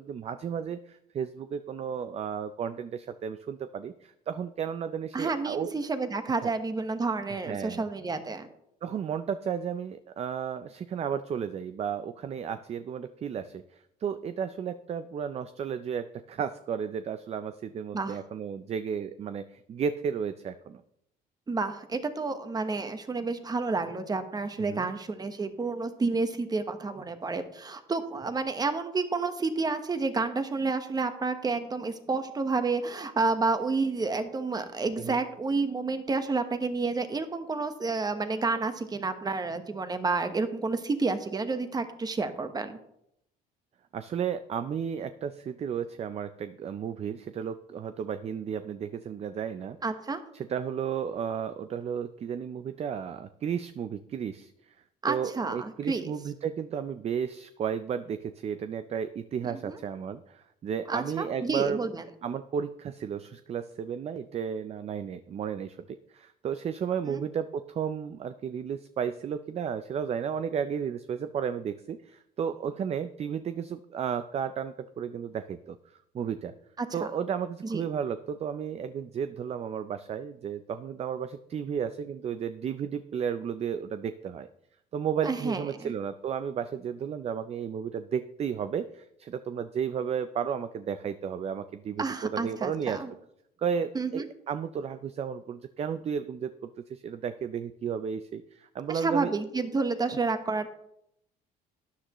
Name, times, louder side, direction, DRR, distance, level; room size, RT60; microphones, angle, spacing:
voice 1, 0.0-5.7 6.4-6.5 7.3-7.8 8.8-20.8 24.6-24.9 35.0-35.2 43.9-49.8 50.3-54.7 55.1-61.8 62.2-75.8 76.1-76.5 76.9-84.5 84.9-93.0 93.6-96.5 96.9-99.3 100.1-100.2, right 7 dB, 40° right, 11 dB, 0.5 m, -33 dB
voice 2, 5.1-8.5 17.9-18.2 21.5-42.8 49.8-50.2 55.0-56.1 59.5-59.8 60.9-62.0 67.1-67.2 76.8-77.1 77.6-77.8 85.2-85.9 92.0-93.1 93.9-94.2 98.9-100.7, right 3 dB, 25° right, 9 dB, 1.1 m, -30 dB
12.5 x 10.0 x 3.1 m, 0.76 s
cardioid pair, 110°, 17 cm